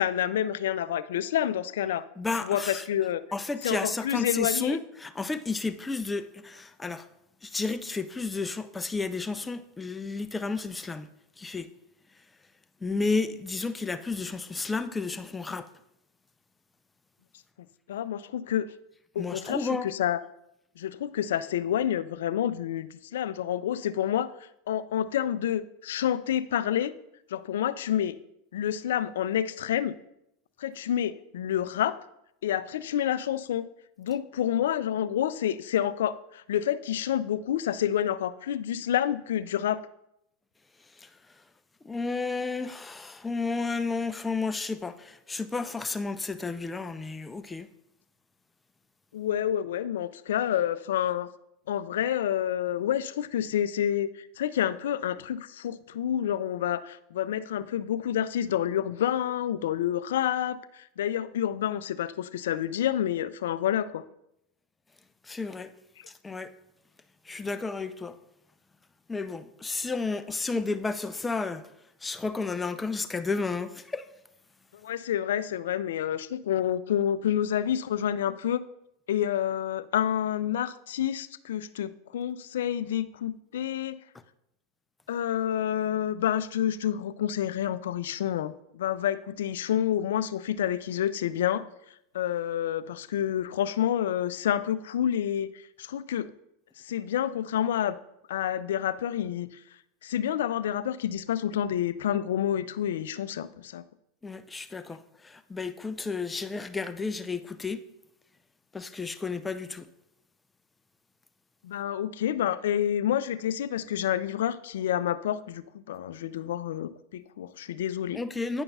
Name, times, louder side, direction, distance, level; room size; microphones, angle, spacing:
voice 1, 0.0-2.0 2.4-3.2 3.6-4.8 17.9-18.6 19.2-20.2 20.8-24.3 24.7-26.9 27.3-28.2 28.5-29.9 30.6-32.0 32.4-33.7 34.0-39.8 49.1-51.3 51.7-64.0 74.8-78.6 79.1-84.0 85.1-91.7 92.1-96.3 96.8-98.0 98.3-99.5 100.0-103.8 111.6-118.2, left 10 dB, 80° left, 0.3 m, -28 dB
voice 2, 2.2-2.8 3.3-7.1 7.4-11.1 11.4-11.7 12.8-15.7 19.2-19.9 41.0-41.1 41.8-47.7 65.2-65.7 66.1-66.5 67.3-68.2 69.1-71.6 72.0-74.1 104.2-107.8 108.7-109.9 118.1-118.6, left 3 dB, 15° left, 0.4 m, -32 dB
9.9 x 5.3 x 2.3 m
hypercardioid pair, 105°, 0 cm